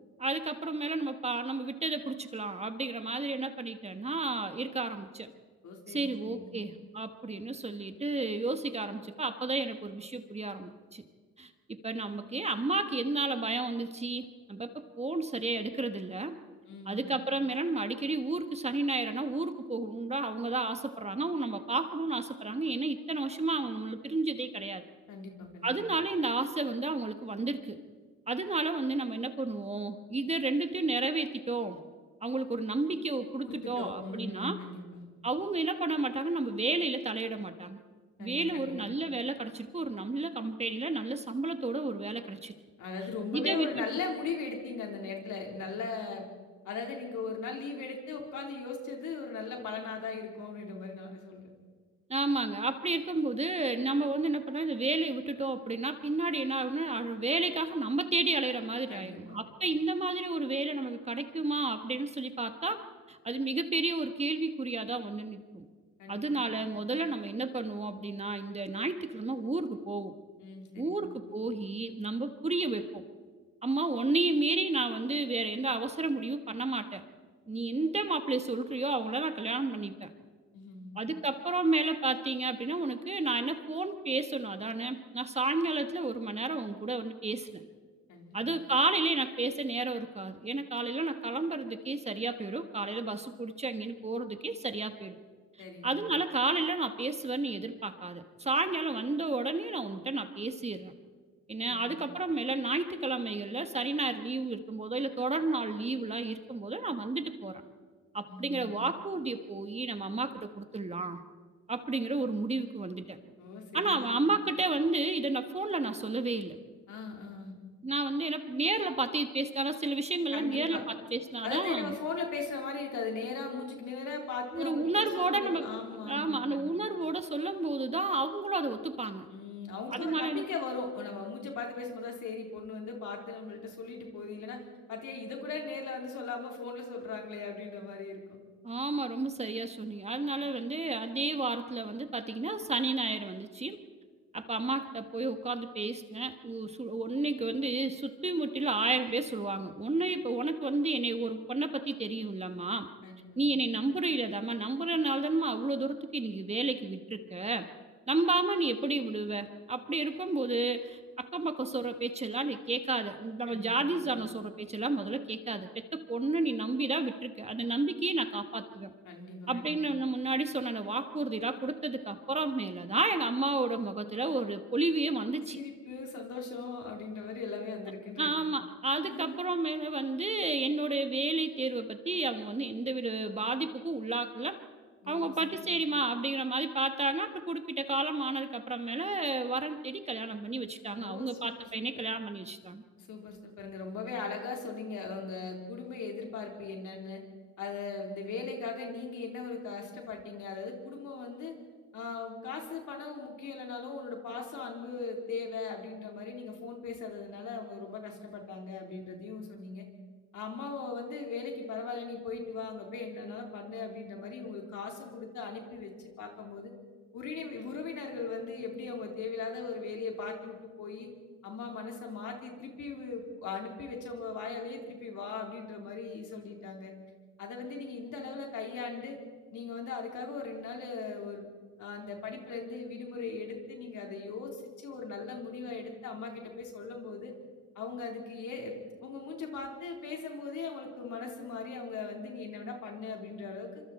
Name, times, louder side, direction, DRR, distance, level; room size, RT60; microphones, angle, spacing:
voice 1, 0.2-5.3 5.9-11.0 11.4-11.5 11.8-16.3 16.9-24.8 25.6-27.8 28.3-31.8 32.2-34.6 35.2-37.8 38.2-42.5 43.3-43.8 52.1-62.8 63.1-65.6 66.1-70.1 70.8-73.0 73.6-77.0 77.5-80.1 81.0-87.6 88.3-95.1 95.8-100.9 101.5-107.6 108.1-111.2 111.7-113.2 113.7-116.6 117.8-121.9 124.5-125.6 126.0-129.3 129.9-130.4 138.6-143.8 144.3-152.9 153.4-157.7 158.1-168.9 169.5-175.6 178.2-184.6 185.1-192.8, right 3 dB, 20° right, 8 dB, 1.4 m, -32 dB
voice 2, 5.6-6.6 16.7-17.1 25.1-25.8 33.4-35.0 38.2-38.8 42.8-46.3 46.6-51.5 58.9-59.4 66.0-66.6 70.4-71.4 80.5-81.0 88.1-88.4 95.6-95.9 101.7-101.9 108.3-108.8 113.4-114.4 116.9-117.5 120.3-120.8 121.4-126.7 129.3-138.2 140.4-140.6 153.0-153.6 163.5-164.2 169.0-169.8 175.5-178.4 179.0-179.4 185.0-185.8 191.0-191.7 191.9-192.0 193.0-197.2 197.6-201.5 201.9-209.8 210.3-216.7 217.1-221.1 221.4-226.9 227.4-229.2 229.5-231.4 231.8-237.3 237.8-238.8 239.0-243.8, left 4 dB, 80° left, 1 dB, 3.9 m, -39 dB
25.5 x 24.0 x 4.3 m, 1.5 s
cardioid pair, 90°, 30 cm